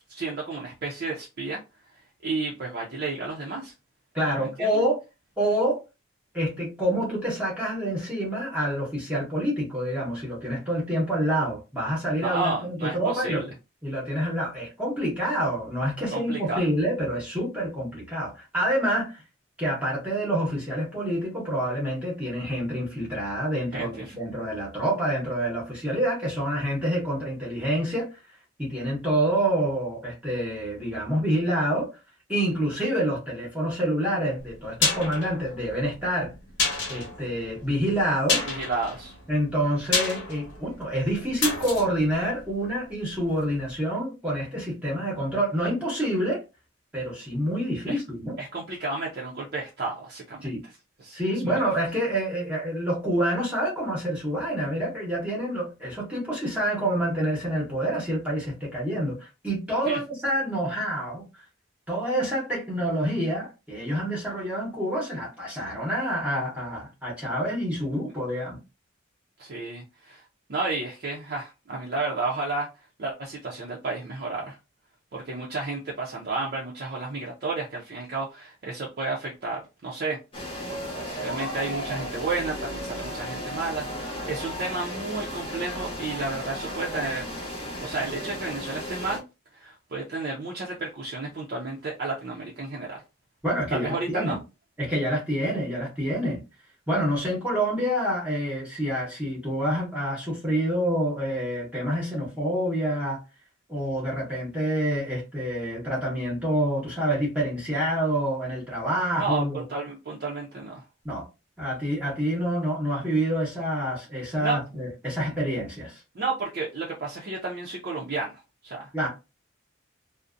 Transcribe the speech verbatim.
siendo como una especie de espía y pues vaya y le diga a los demás. ¿Me Claro, entiendes? o, o este, cómo tú te sacas de encima al oficial político, digamos, si lo tienes todo el tiempo al lado, vas a salir a hablar No, con no tu es tropa y lo, posible. y lo tienes al lado. Es complicado, no es que sea Complicado. imposible, pero es súper complicado. Además, que aparte de los oficiales políticos, probablemente tienen gente infiltrada dentro, Gente, dentro de la tropa, dentro de la oficialidad, que son agentes de contrainteligencia y tienen todo, este, digamos, vigilado. Inclusive los teléfonos celulares de todos estos comandantes deben estar este, vigilados. vigilados. Entonces, eh, bueno, es difícil coordinar una insubordinación con este sistema de control. No imposible, pero sí muy Es, difícil, ¿no? es complicado meter un golpe de Estado, básicamente. Sí, Es, sí, es muy bueno, es que difícil. eh, eh, eh, los cubanos saben cómo hacer su vaina. Mira que ya tienen, lo- esos tipos sí saben cómo mantenerse en el poder, así el país esté cayendo. Y toda esa know-how, toda esa tecnología que ellos han desarrollado en Cuba, se la pasaron a, a, a- a Chávez y su grupo, digamos. Sí. No, y es que ah, a mí la verdad, ojalá la, la situación del país mejorara. Porque hay mucha gente pasando hambre, hay muchas olas migratorias que al fin y al cabo eso puede afectar, no sé, posiblemente hay mucha gente buena, pero quizás hay mucha gente mala. Es un tema muy complejo y la verdad eso puede tener, o sea, el hecho de que Venezuela esté mal puede tener muchas repercusiones puntualmente a Latinoamérica en general. Bueno, es que Tal ya vez las ahorita tiene, no. es que ya las tiene, ya las tiene. Bueno, no sé en Colombia eh, si, ha- si tú has, has sufrido eh, temas de xenofobia o de repente este tratamiento, tú sabes, diferenciado en el No, trabajo. puntual- puntualmente no. No, a ti, a ti no, no, no has vivido esas, No, esas, eh, esas experiencias. no, porque lo que pasa es que yo también soy colombiano. O sea, Ya,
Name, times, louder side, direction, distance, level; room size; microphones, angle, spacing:
voice 1, 0.1-1.6 2.2-3.7 4.4-4.8 12.2-13.5 16.1-16.6 23.7-24.2 38.5-39.1 47.9-48.0 48.4-50.5 51.0-51.6 59.9-60.0 69.4-70.2 70.5-72.7 73.0-74.6 75.1-80.2 80.7-87.3 87.8-89.2 89.5-93.0 93.7-94.4 109.2-110.8 114.4-114.6 116.1-118.9, right 3 dB, 50° right, 0.5 m, -32 dB
voice 2, 4.1-5.0 5.4-5.8 6.3-13.4 13.8-19.2 19.6-28.1 28.6-31.9 32.3-36.3 36.9-38.5 39.3-46.4 46.9-48.4 50.4-50.6 51.1-61.4 61.9-68.6 93.4-94.4 94.8-96.4 96.9-103.2 103.7-109.6 111.0-111.2 111.6-116.0 118.9-119.1, right 1 dB, 5° right, 0.8 m, -27 dB
sound 1, 34.4-43.3 43.6-43.7, left 4 dB, 60° left, 0.9 m, -30 dB
sound 2, 80.3-89.2, equal, 25° left, 0.7 m, -34 dB
2.5 x 2.0 x 2.4 m
head